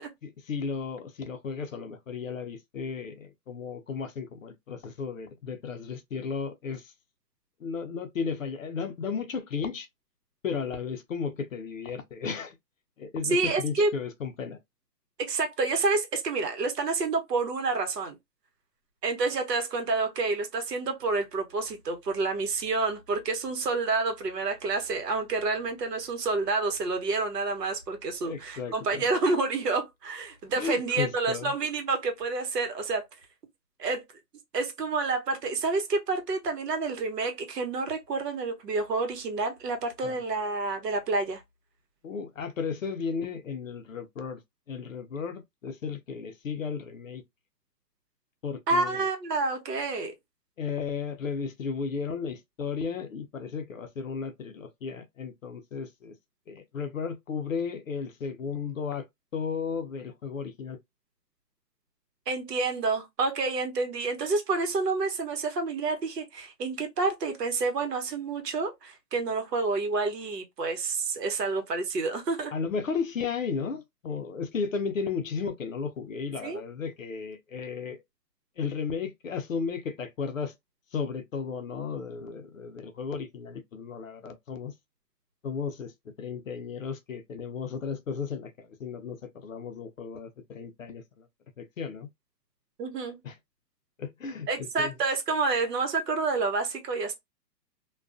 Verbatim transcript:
si, si lo, si lo juegas o a lo mejor ya la viste, cómo, cómo hacen como el proceso de, de transvestirlo, es, no, no tiene falla. Da, da mucho cringe, pero a la vez como que te divierte. Es de Sí, ese es que, cringe que ves con pena. exacto, ya sabes, es que mira, lo están haciendo por una razón. Entonces ya te das cuenta de, ok, lo está haciendo por el propósito, por la misión, porque es un soldado primera clase, aunque realmente no es un soldado, se lo dieron nada más porque su Exacto, compañero murió defendiéndolo, es lo justo. mínimo que puede hacer, o sea, et- es como la parte, ¿sabes qué parte también la del remake que no recuerdo en el videojuego original? La parte de la de la playa. Uh, ah, pero eso viene en el Rebirth. El Rebirth es el que le sigue al remake, porque Ah, ok. eh, redistribuyeron la historia y parece que va a ser una trilogía. Entonces, este, Rebirth cubre el segundo acto del juego original. Entiendo, ok, entendí. Entonces por eso no me se me hacía familiar. Dije, ¿en qué parte? Y pensé, bueno, hace mucho que no lo juego igual y pues es algo parecido. A lo mejor y sí hay, ¿no? O- es que yo también tiene muchísimo que no lo jugué y la ¿Sí? verdad es de que eh, el remake asume que te acuerdas sobre todo, ¿no? de- de- del juego original y pues no, la verdad somos somos este treintañeros que tenemos otras cosas en la cabeza y no nos acordamos de un juego de hace treinta años a la perfección, ¿no? Ujú. Exacto, Entonces, es como de, no me acuerdo de lo básico y hasta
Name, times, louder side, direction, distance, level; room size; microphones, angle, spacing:
voice 1, 0.2-6.9 7.6-9.9 10.4-12.6 13.0-14.6 28.2-29.1 30.6-31.5 40.0-40.2 42.0-44.4 44.7-47.2 48.4-49.0 50.6-56.1 56.5-59.1 59.3-60.8 72.5-78.0 78.6-80.5 80.9-84.7 85.4-85.9 86.2-91.3 91.6-92.1 93.2-93.4 94.0-94.9, left 5 dB, 55° left, 0.5 m, -34 dB
voice 2, 13.3-13.9 15.2-18.2 19.0-33.0 33.8-34.0 34.5-41.4 48.7-50.1 62.3-72.5 76.4-76.6 92.8-93.2 94.5-97.2, right 3 dB, 75° right, 1.0 m, -29 dB
2.3 x 2.2 x 2.4 m
hypercardioid pair, 175°, 49 cm